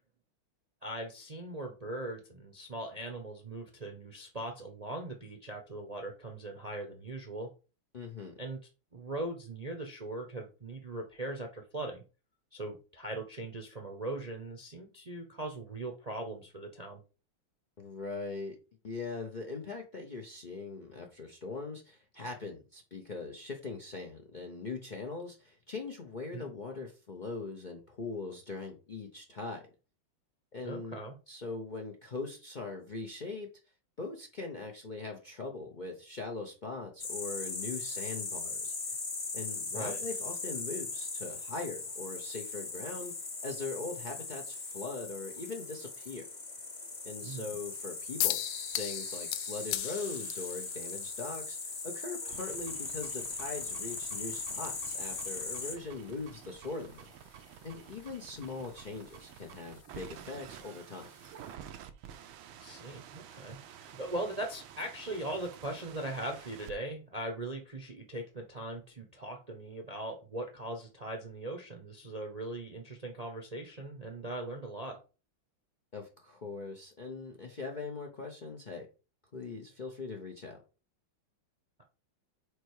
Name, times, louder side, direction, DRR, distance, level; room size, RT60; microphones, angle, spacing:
voice 1, 0.8-7.5 8.4-8.6 8.9-12.0 12.5-17.0 26.3-26.5 30.6-31.2 39.7-40.0 47.2-47.5 62.6-75.0, right 1 dB, 35° right, 3 dB, 0.6 m, -40 dB
voice 2, 7.9-8.4 17.8-18.6 18.8-29.7 30.5-31.0 31.3-33.5 34.0-39.0 39.3-43.2 43.4-46.3 47.0-57.3 57.6-61.1 75.9-78.9 79.3-80.6, left 3 dB, 65° left, 3 dB, 0.4 m, -41 dB
sound 1, 37.0-55.8, left 3 dB, 35° left, 0.7 m, -39 dB
sound 2, 48.2-61.5, left 14 dB, 90° left, 1.4 m, -42 dB
sound 3, 52.2-66.7, right 9 dB, 85° right, 1.6 m, -51 dB
5.0 x 4.5 x 4.7 m, 0.33 s
omnidirectional pair, 2.2 m